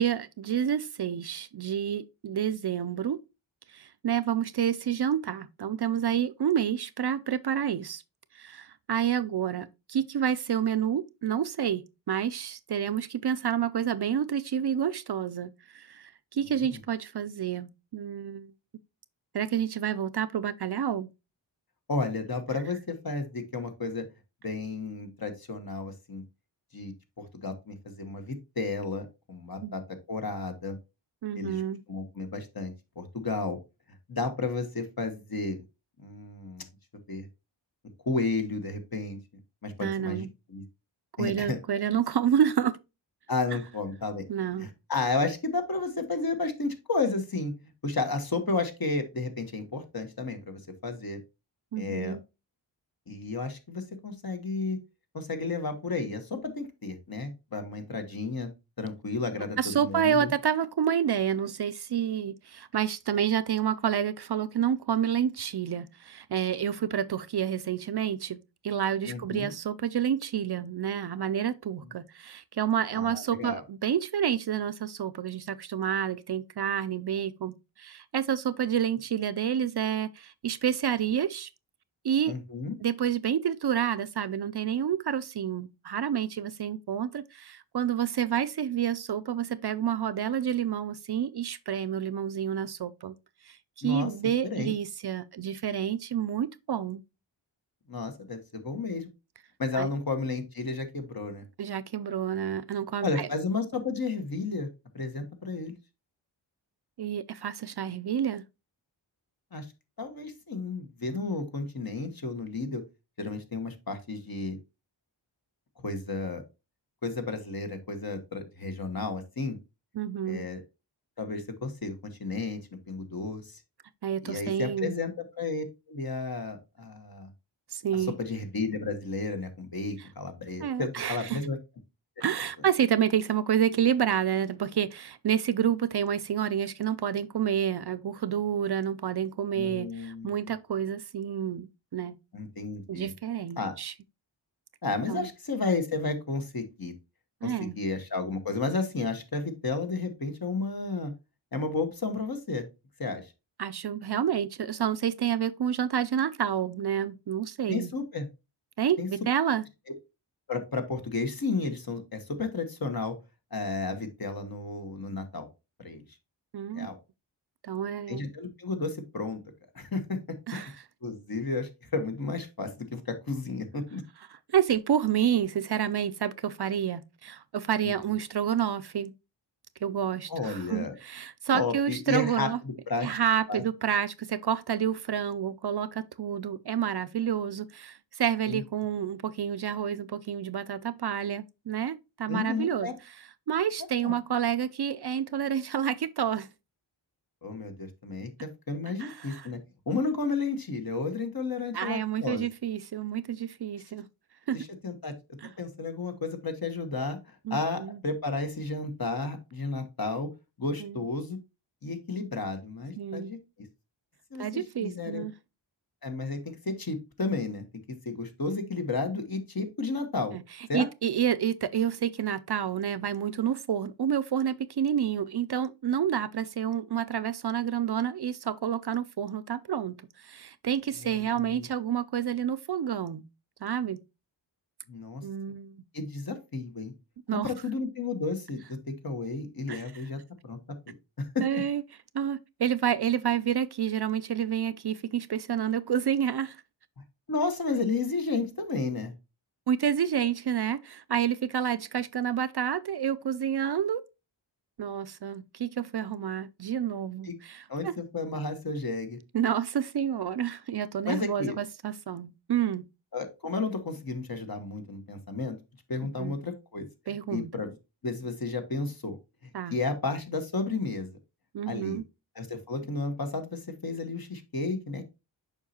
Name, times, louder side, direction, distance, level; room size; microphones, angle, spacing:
voice 1, 0.0-3.2 3.7-8.0 8.3-18.5 19.3-21.1 29.6-29.8 31.2-31.8 39.8-40.3 41.2-42.8 44.3-44.7 51.7-52.2 59.6-81.5 82.0-82.3 82.8-93.1 93.5-97.0 99.8-99.9 101.6-103.3 107.0-108.4 119.9-120.5 124.0-125.0 127.7-128.1 130.6-131.4 132.2-142.1 142.9-143.9 145.1-145.3 147.4-147.8 153.6-157.9 158.8-159.6 166.5-166.9 167.6-168.2 170.5-170.7 174.5-179.1 179.8-182.6 183.0-192.9 193.5-196.5 199.0-199.5 201.7-204.1 204.5-204.6 205.4-205.5 207.5-208.0 210.8-211.0 213.0-213.3 214.4-215.3 220.3-220.4 220.7-233.2 233.6-234.0 235.2-235.8 237.3-237.5 239.7-240.0 241.4-241.8 242.1-246.6 249.7-254.0 254.8-257.9 259.3-262.8 266.2-266.3 267.1-267.5 269.5-269.8 271.5-272.0, right 9 dB, 60° right, 0.5 m, -29 dB
voice 2, 21.9-24.0 24.4-26.2 26.7-29.8 30.1-30.8 31.3-31.6 31.9-33.6 34.1-35.6 36.0-36.6 37.1-37.3 38.0-39.2 39.6-40.6 41.2-41.6 43.3-44.2 44.6-47.5 47.8-51.2 51.8-52.2 53.1-54.8 55.1-58.5 58.8-60.3 69.0-69.5 72.9-73.6 82.3-82.7 93.8-94.1 94.4-94.7 97.9-99.1 99.6-101.4 103.0-104.7 104.9-105.8 109.5-109.7 110.0-112.8 113.2-114.6 115.8-116.4 117.0-119.6 120.3-120.6 121.2-122.6 122.9-123.5 124.2-127.3 128.2-131.6 132.2-132.3 139.5-140.3 142.3-143.1 143.6-143.7 144.8-146.9 147.4-151.1 151.5-152.7 153.0-153.2 157.7-158.3 159.0-159.1 160.5-163.1 163.5-165.5 165.8-166.0 166.7-167.0 168.1-169.4 169.7-170.2 170.5-170.7 171.0-174.0 177.8-177.9 180.3-180.9 181.5-183.1 183.5-183.6 188.5-188.6 192.3-192.9 194.0-194.1 197.4-198.3 198.7-199.6 199.9-202.5 204.5-205.1 205.6-210.3 210.6-211.4 211.8-213.4 214.3-215.2 216.0-217.6 218.0-220.4 220.7-220.9 231.0-231.7 234.9-235.2 235.9-236.9 237.3-240.6 240.9-241.6 247.3-249.1 257.3-257.4 257.7-259.2 261.0-261.5 263.1-265.6 265.9-266.9 267.3-267.7 268.0-269.2 269.7-271.1 271.7-272.0 272.4-275.0, left 3 dB, 50° left, 1.2 m, -32 dB
7.1 x 5.3 x 2.8 m
wide cardioid pair, 70°, 47 cm